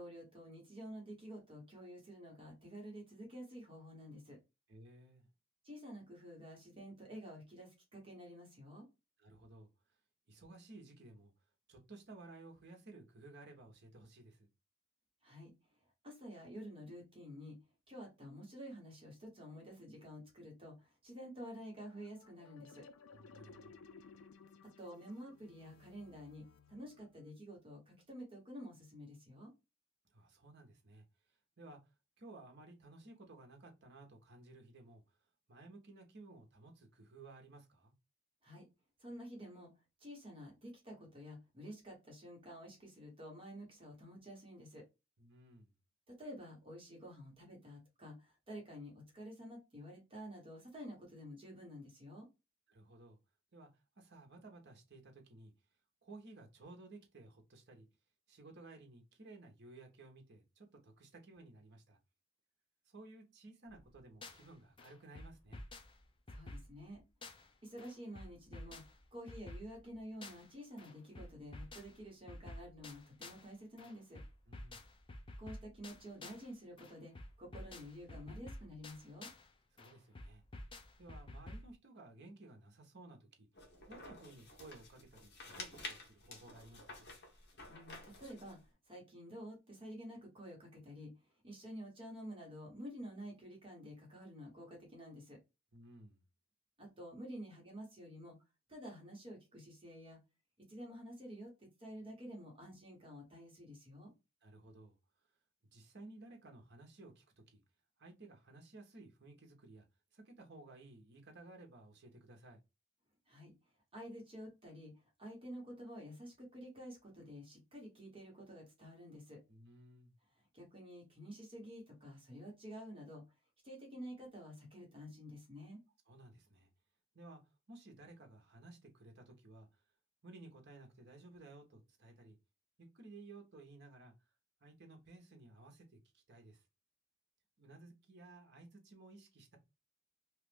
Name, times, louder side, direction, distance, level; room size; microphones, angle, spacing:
voice 1, 0.0-4.4 5.6-8.9 15.2-15.5 16.0-17.6 17.9-22.9 24.8-29.5 38.4-38.6 39.0-39.7 40.0-44.8 46.1-52.3 66.3-67.0 67.6-68.8 69.1-74.2 75.4-79.3 87.7-88.6 88.9-95.4 96.8-98.4 98.7-100.2 100.7-104.1 113.3-113.5 113.9-119.4 120.3-123.2 123.6-125.8, equal, 30° right, 1.2 m, -50 dB
voice 2, 4.7-5.3 9.2-9.7 10.3-11.3 11.7-14.5 23.1-23.8 30.0-31.0 31.6-31.8 32.2-35.0 35.5-37.9 45.2-45.7 52.7-53.2 53.5-55.5 56.0-57.8 58.3-62.0 62.9-65.6 74.5-74.8 79.7-80.4 81.0-83.5 83.9-87.1 95.7-96.2 104.4-105.0 105.7-107.6 108.0-109.9 110.1-112.6 119.5-120.1 126.1-126.7 127.1-127.4 127.7-129.8 130.2-132.4 132.8-134.1 134.6-136.6 137.6-139.6, right 2 dB, 60° right, 1.0 m, -56 dB
sound 1, 21.9-27.3, left 5 dB, 85° left, 0.4 m, -59 dB
sound 2, 63.7-64.5 64.8-67.5 67.8-70.5 70.8-73.5 73.8-76.5 76.8-79.5 79.8-81.7, left 1 dB, 25° left, 0.5 m, -51 dB
sound 3, 83.5-88.6, left 3 dB, 55° left, 1.1 m, -51 dB
2.9 x 2.4 x 3.4 m
head